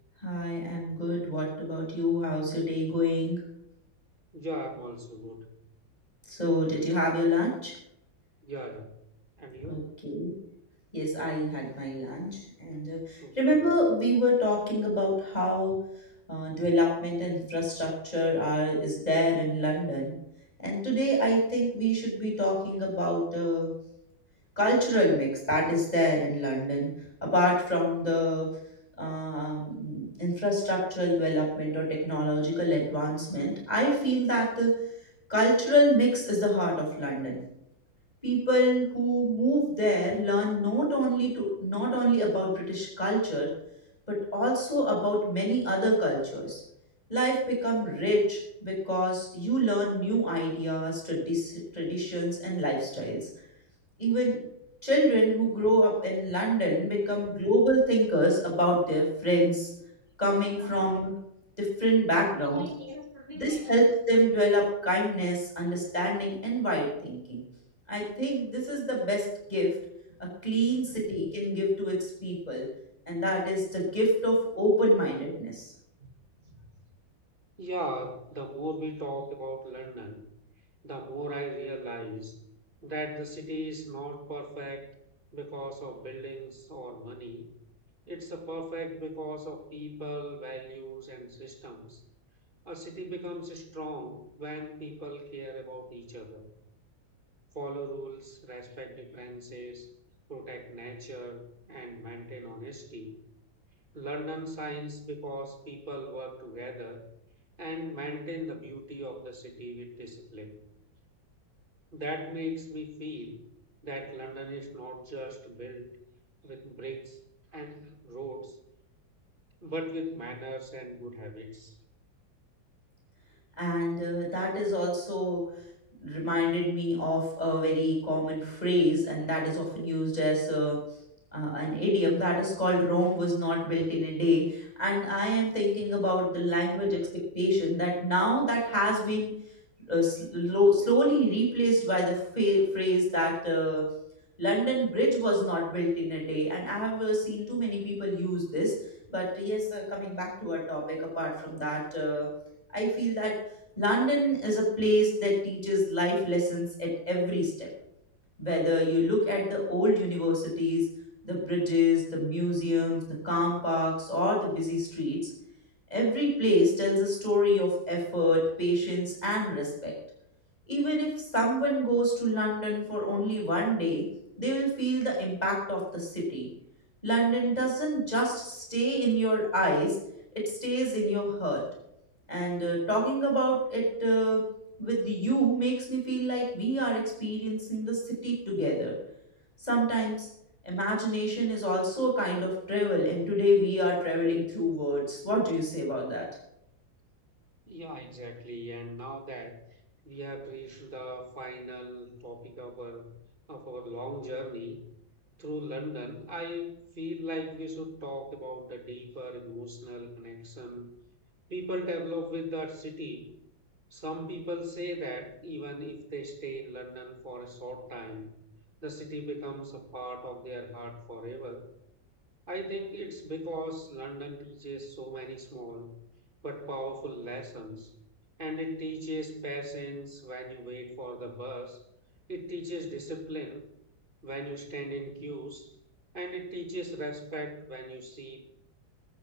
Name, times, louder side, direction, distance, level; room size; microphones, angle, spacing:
voice 1, 0.2-3.4 6.3-7.8 9.7-10.3 10.9-15.7 16.3-20.1 20.6-23.7 24.6-26.9 27.2-28.5 29.0-34.7 35.3-37.4 38.2-43.5 44.1-46.6 47.1-53.3 54.0-54.4 54.8-59.7 60.2-61.1 61.6-62.6 63.3-67.4 67.9-69.7 70.4-72.7 73.1-75.7 123.6-125.4 126.0-130.8 131.3-139.3 139.9-143.8 144.4-148.7 149.1-152.3 152.7-153.3 153.8-157.7 158.4-160.9 161.2-165.3 165.9-169.9 170.7-174.0 174.4-176.5 177.0-180.0 180.5-181.6 182.3-184.4 184.8-188.9 189.6-190.3 190.6-196.3, equal, 20° left, 7.4 m, -27 dB
voice 2, 4.3-5.6 8.4-9.0 9.4-9.9 13.2-13.4 60.6-60.7 62.3-63.7 70.7-71.0 76.4-76.5 77.6-80.3 80.8-82.4 82.8-84.9 85.3-87.5 88.1-92.0 92.7-96.5 97.5-99.9 100.3-103.2 103.9-107.1 107.6-110.5 111.9-113.4 113.8-115.9 116.4-117.2 117.5-118.6 119.6-121.8 197.7-199.6 200.0-203.2 203.5-204.9 205.4-210.9 211.5-213.3 213.9-218.4 218.8-221.7 222.5-226.0 226.4-227.9 228.4-231.8 232.3-233.6 234.2-235.7 236.1-238.4, right 1 dB, 25° right, 2.6 m, -39 dB
15.0 x 13.0 x 6.4 m
omnidirectional pair, 2.1 m